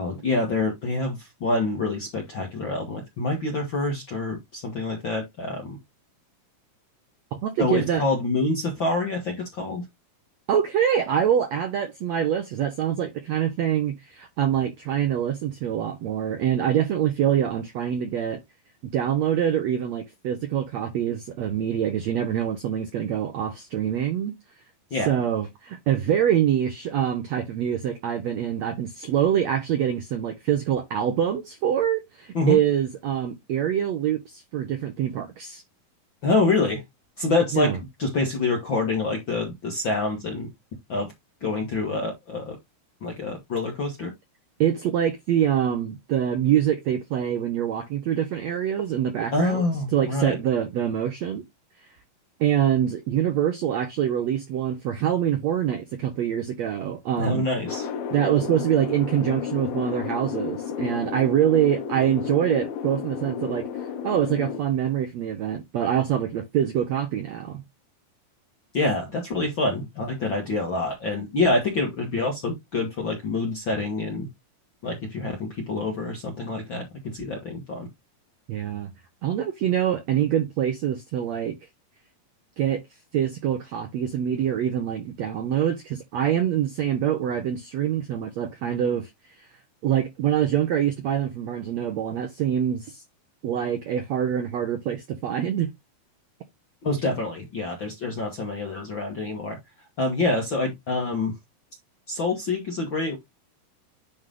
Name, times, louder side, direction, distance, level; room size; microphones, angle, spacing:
voice 1, 0.0-5.8 7.6-9.9 24.9-25.2 32.3-32.6 36.2-36.8 37.2-40.5 40.9-41.1 41.4-42.6 43.0-44.1 49.3-50.3 57.2-57.9 68.7-74.3 74.8-77.9 96.8-99.6 100.0-101.3 102.1-103.2, left 3 dB, 55° left, 1.3 m, -26 dB
voice 2, 7.4-8.0 10.5-18.4 18.8-24.3 25.0-35.6 37.5-37.8 44.6-49.6 49.9-51.4 52.4-57.5 58.1-67.6 78.5-78.9 79.2-81.6 82.6-82.8 83.1-89.1 89.4-89.5 89.8-93.0 93.4-95.7, right 10 dB, 75° right, 1.6 m, -25 dB
sound 1, 57.7-64.6, left 7 dB, 75° left, 2.9 m, -32 dB
9.5 x 3.4 x 3.7 m
omnidirectional pair, 4.4 m